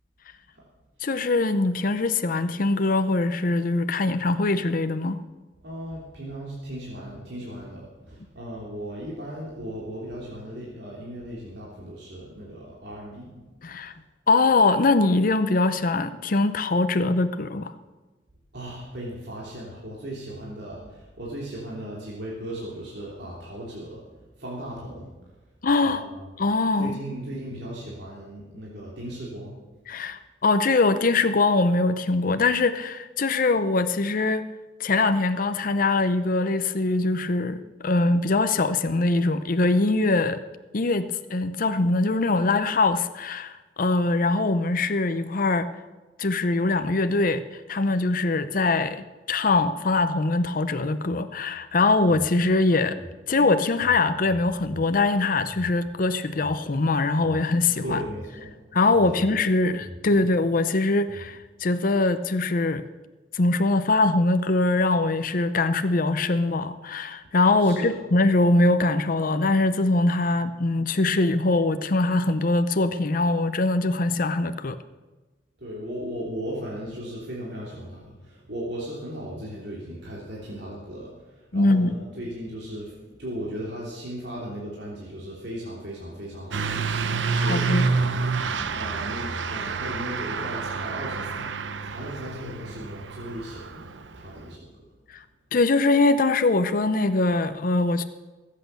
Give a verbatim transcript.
就是你平时喜欢听歌，或者是就是看演唱会之类的吗？啊、平常是挺喜欢挺喜欢的。呃，我一般我我比较喜欢的类呃音乐类型，大部分都是那个 R and B。哦，那你一定比较喜欢听陶喆的歌吧？啊，被你发现了。我最喜欢的我最喜欢的几位歌手就是啊、陶喆、方大同，呃，最哦近最近比较喜欢那个丁世光。哦，这个电视光我没有听过，但是就是我其实前两天刚参加了一个类似于就是嗯、呃比较小型的一种一个音乐音乐嗯、呃叫什么呢？就是那种 live house，呃，然后我们是一块儿就是有两个乐队，他们就是在唱方大同跟陶喆的歌，然后我其实也其实我听他俩歌也没有很多，但是因为他俩确实歌曲比较红嘛，然后我也很喜欢。对，没错。然后我平时，对对对，我其实觉得就是怎么说呢，方大同的歌儿让我也是感触比较深吧。然后我之是。前的时候没有感受到，但是自从他嗯去世以后，我听了他很多的作品，然后我真的就很喜欢他的歌。对，我我我反正就是非常非常喜欢他的。我我是很早之前就已经开始在听他的歌了。然后呢，嗯，最近就是就我觉得他新发的那个专辑就是非常非常非常好听。是那个呃那呃它里面有一个才二十三，才二十三这首歌是我最喜欢他的一首歌。对，就是因为当时我说那个呃，我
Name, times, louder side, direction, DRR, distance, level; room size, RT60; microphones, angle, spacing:
voice 1, 1.0-5.2 13.6-13.9 14.3-17.7 25.6-26.0 26.4-27.0 29.9-34.5 34.8-40.4 40.7-43.5 43.8-45.7 46.2-53.0 53.3-58.0 58.7-62.8 63.3-74.8 81.5-81.9 87.3-87.9 95.1-95.2 95.5-98.0, left 3 dB, 50° left, 10 dB, 0.7 m, -22 dB
voice 2, 5.6-13.4 13.8-14.0 18.5-24.0 24.4-25.1 25.8-26.3 26.8-29.6 57.8-58.5 59.0-59.4 60.0-60.3 67.6-67.9 75.6-88.2 88.7-94.7, equal, 65° right, -5 dB, 3.2 m, -37 dB
sound 1, 51.6-61.3, equal, 35° right, 3.3 m, -44 dB
Truck / Accelerating revving vroom, 86.5-94.5, right 4 dB, 80° right, 0.8 m, -28 dB
20.5 x 8.4 x 6.8 m, 1.2 s
head